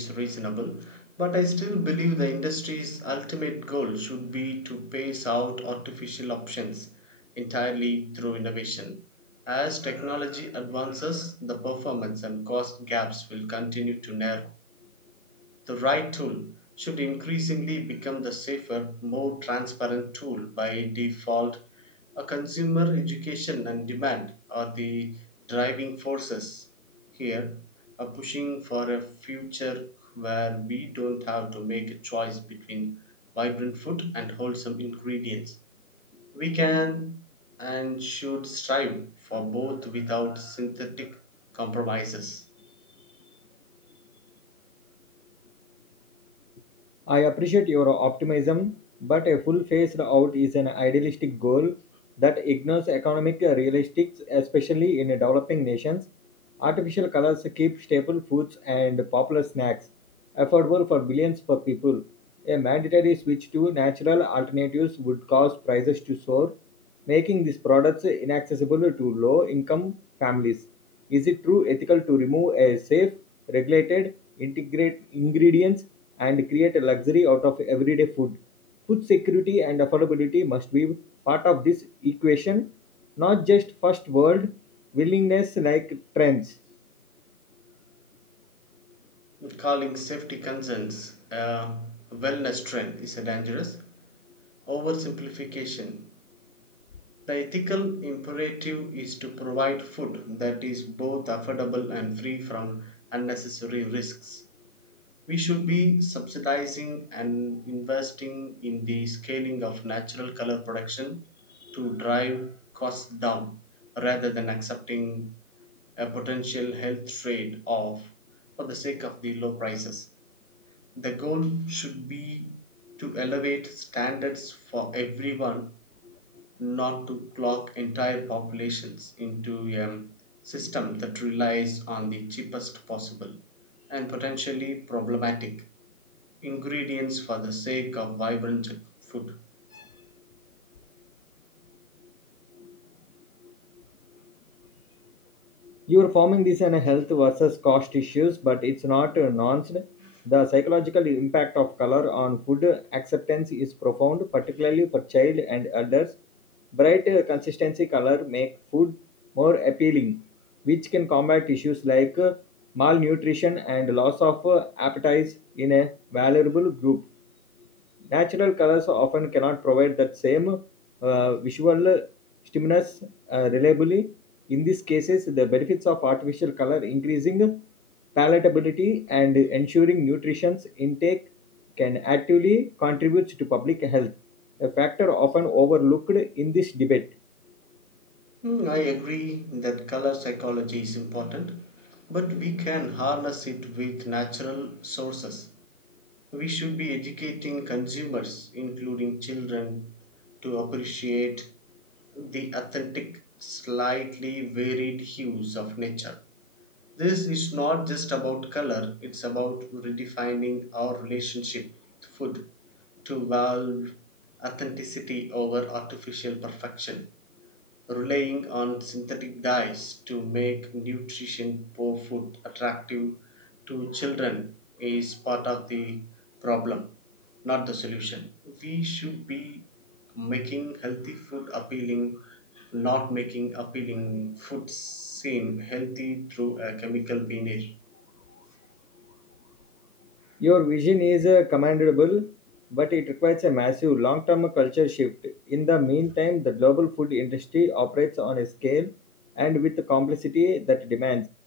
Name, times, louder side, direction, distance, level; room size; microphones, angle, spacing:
voice 1, 0.0-6.9 7.4-9.0 9.5-14.5 15.7-21.6 22.2-25.2 25.5-26.7 27.2-27.6 28.0-33.0 33.3-35.6 36.3-37.2 37.6-41.2 41.5-42.4 89.4-93.9 94.7-96.1 97.3-104.4 105.3-111.2 111.7-113.6 114.0-115.3 116.0-118.1 118.6-120.1 121.0-122.6 123.0-125.7 126.6-130.1 130.4-133.4 133.9-135.6 136.4-138.8 139.1-139.4 150.0-150.1 188.4-195.5 196.3-199.9 200.4-201.5 202.1-206.2 207.0-211.7 212.1-212.5 213.0-214.0 214.4-217.1 217.9-224.5 224.8-226.1 226.4-226.9 227.4-229.6 230.2-237.7, left 1 dB, 60° left, 1.3 m, -30 dB
voice 2, 47.1-48.7 49.0-51.7 52.2-56.0 56.6-59.8 60.3-62.0 62.4-66.5 67.1-69.9 70.2-70.6 71.1-73.1 73.5-74.1 74.4-75.8 76.2-78.3 78.9-81.0 81.3-82.7 83.2-84.5 84.9-86.5 111.7-111.8 139.7-139.9 145.9-149.8 150.3-156.1 156.7-159.0 159.4-160.2 160.6-162.4 162.8-167.0 168.1-170.6 171.0-172.1 172.5-174.1 174.5-177.6 178.2-181.2 181.8-184.1 184.6-187.1 240.4-242.3 242.7-248.9 249.4-251.3, left 5 dB, 90° left, 0.7 m, -22 dB
6.9 x 4.1 x 5.0 m
figure-of-eight pair, 175°, 42 cm